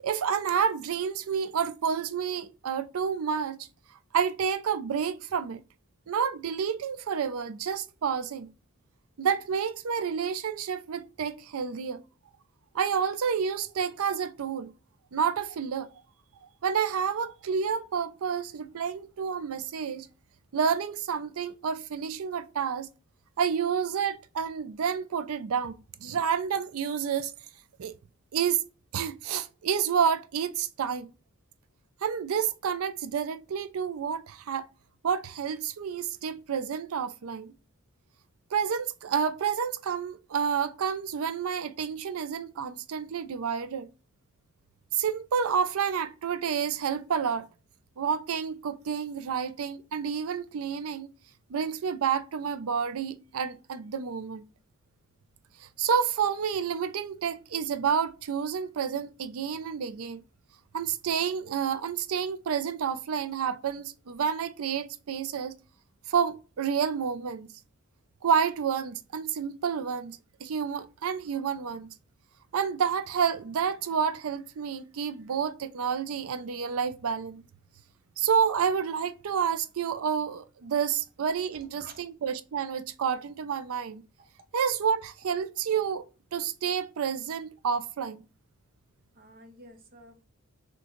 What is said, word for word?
If an app drains me or pulls me uh, too much, I take a break from it. Not deleting forever, just pausing. That makes my relationship with tech healthier. I also use tech as a tool, not a filler. When I have a clear purpose, replying to a message, learning something, or finishing a task, I use it and then put it down. Random uses i- is, is what eats time. And this connects directly to what, ha- what helps me stay present offline. Presence, uh, presence come, uh, comes when my attention isn't constantly divided. Simple offline activities help a lot. Walking, cooking, writing, and even cleaning brings me back to my body and at the moment. So, for me, limiting tech is about choosing present again and again. And staying, uh, and staying present offline happens when I create spaces for real moments, quiet ones and simple ones, human and human ones. And that hel- that's what helps me keep both technology and real life balance. So I would like to ask you uh, this very interesting question which caught into my mind is what helps you to stay present offline? Uh, yes, uh,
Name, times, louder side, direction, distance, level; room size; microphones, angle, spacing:
voice 1, 0.0-3.7 4.1-5.6 6.1-8.5 9.2-12.0 12.7-14.7 15.1-15.9 16.6-20.1 20.5-22.9 23.4-27.3 27.8-27.9 28.3-28.6 28.9-31.1 32.0-34.7 35.0-37.5 38.5-43.9 44.9-47.5 48.0-51.1 51.5-54.4 55.6-60.2 60.7-65.5 66.1-67.5 68.2-71.9 72.5-77.4 78.2-84.0 84.5-86.0 86.3-88.2, right 7 dB, 70° right, 0.4 m, -29 dB
voice 2, 81.5-82.0 84.2-84.3 89.1-90.3, right 2 dB, 40° right, 0.8 m, -51 dB
6.1 x 2.3 x 3.0 m
head